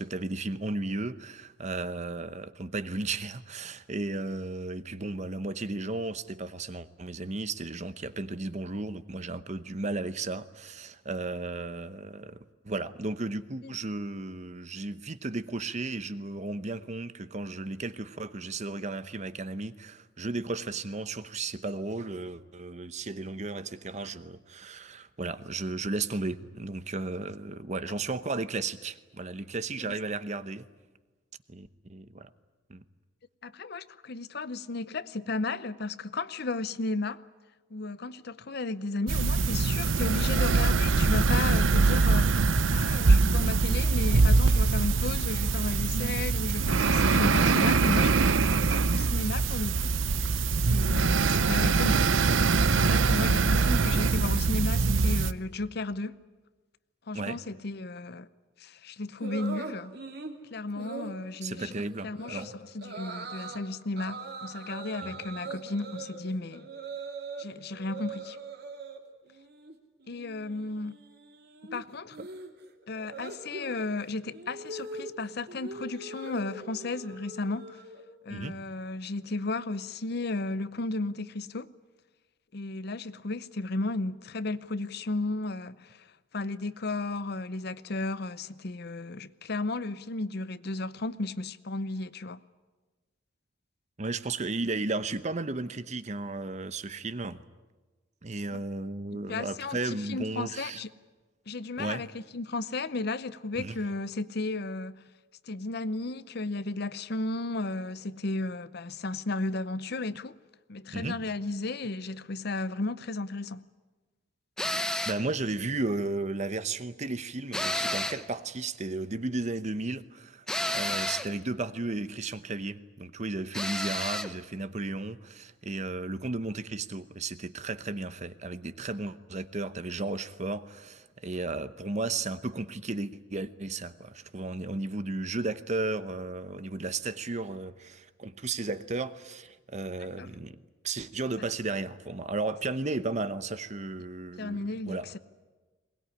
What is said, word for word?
tu avais des films ennuyeux, euh, pour ne pas être vulgaire. Et, euh, et puis bon, bah, la moitié des gens, c'était pas forcément mes amis, c'était des gens qui à peine te disent bonjour, donc moi j'ai un peu du mal avec ça. Euh, voilà, donc euh, du coup, je j'ai vite décroché et je me rends bien compte que quand je les quelques fois que j'essaie de regarder un film avec un ami, je décroche facilement, surtout si c'est pas drôle, euh, euh, s'il y a des longueurs, et cetera. Je voilà, je, je laisse tomber. Donc euh, ouais, j'en suis encore à des classiques. Voilà, les classiques, j'arrive à les regarder et, et voilà. Mm. Après, moi, je trouve que l'histoire de ciné-club, c'est pas mal parce que quand tu vas au cinéma ou euh, quand tu te retrouves avec des amis, au moins, tu es sûr que tu es obligé de regarder. Tu vas pas euh, te dire, euh, ah, je suis devant ma télé, mais attends, je dois faire une pause, je vais faire ma vaisselle ou je vais faire ci, je vais faire ça. Moi, je trouve que le cinéma, pour le coup, c'est, euh, c'est vraiment, moi, le film que j'ai fait voir au cinéma, c'était euh, le Joker deux. Franchement, Ouais, c'était, euh, je l'ai trouvé nul. Clairement, euh, j'ai, c'est pas j'ai- terrible, hein. clairement, je suis Non. sortie du- de la salle du cinéma. On s'est regardé avec euh, ma copine. On s'est dit, mais j'ai j'ai rien compris. Et euh, par contre, euh, assez, euh, j'étais assez surprise par certaines productions euh, françaises récemment. Mhm. Euh, j'ai été voir aussi euh, Le Comte de Monte-Cristo. Et là, j'ai trouvé que c'était vraiment une très belle production. euh, Enfin, les décors, euh, les acteurs, euh, c'était euh, je- clairement le film il durait deux heures trente, mais je me suis pas ennuyée, tu vois. Ouais, je pense qu'il a, il a reçu pas mal de bonnes critiques, hein, euh, ce film. Et Je suis euh, assez après, anti-film bon, français. J'ai j'ai du mal ouais. avec les films français, mais là, j'ai trouvé Mhm. que c'était euh, c'était dynamique, il y avait de l'action, euh, c'était euh, bah, c'est un scénario d'aventure et tout, mais très bien Mhm. réalisé et j'ai trouvé ça vraiment très intéressant. Bah, moi, j'avais vu euh, la version téléfilm, donc c'était en quatre parties, c'était au début des années deux mille. Euh, c'était avec Depardieu et Christian Clavier. Donc, tu vois, ils avaient fait Les Misérables, ils avaient fait Napoléon et euh, Le Comte de Monte-Cristo. Et c'était très, très bien fait, avec des très bons acteurs. T'avais Jean Rochefort. Et euh, pour moi, c'est un peu compliqué d'égaler ça, quoi. Je trouve en- au niveau du jeu d'acteur, euh, au niveau de la stature, euh, qu'ont tous ces acteurs, euh, D'accord. c'est dur de Ouais. passer derrière pour moi. Alors, Pierre Ninet est pas mal, hein, ça, je... Pierre Ninet, il est Voilà. excellent.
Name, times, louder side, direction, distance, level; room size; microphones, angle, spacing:
voice 1, 0.0-12.4 12.6-30.6 31.5-32.3 32.7-32.8 57.1-57.4 61.4-62.5 65.0-65.2 78.3-78.6 94.0-97.4 98.2-100.8 101.8-102.0 103.6-103.8 110.9-111.2 115.0-120.4 120.7-140.6 140.8-145.2, right 3 dB, 35° right, 0.8 m, -34 dB
voice 2, 33.4-37.2 37.7-49.9 50.7-56.2 57.1-58.3 58.6-60.0 60.5-66.7 67.4-68.4 70.1-71.0 71.7-72.2 72.9-77.8 78.2-81.7 82.5-92.4 98.5-98.6 99.3-100.9 101.5-105.0 105.4-110.3 110.7-113.6 140.2-140.3 144.4-145.2, left 2 dB, 55° left, 0.7 m, -34 dB
sound 1, 39.1-55.3, right 4 dB, 85° right, 0.7 m, -23 dB
sound 2, 59.2-60.4 60.8-61.1 61.6-61.8 62.2-62.5 62.8-63.6 64.0-67.4 67.7-69.0 69.3-69.7 70.0-78.2, right 3 dB, 55° right, 2.5 m, -42 dB
sound 3, 114.6-115.3 117.5-118.3 120.5-121.3 123.5-124.3, left 1 dB, 5° left, 0.9 m, -31 dB
21.5 x 20.5 x 9.9 m
head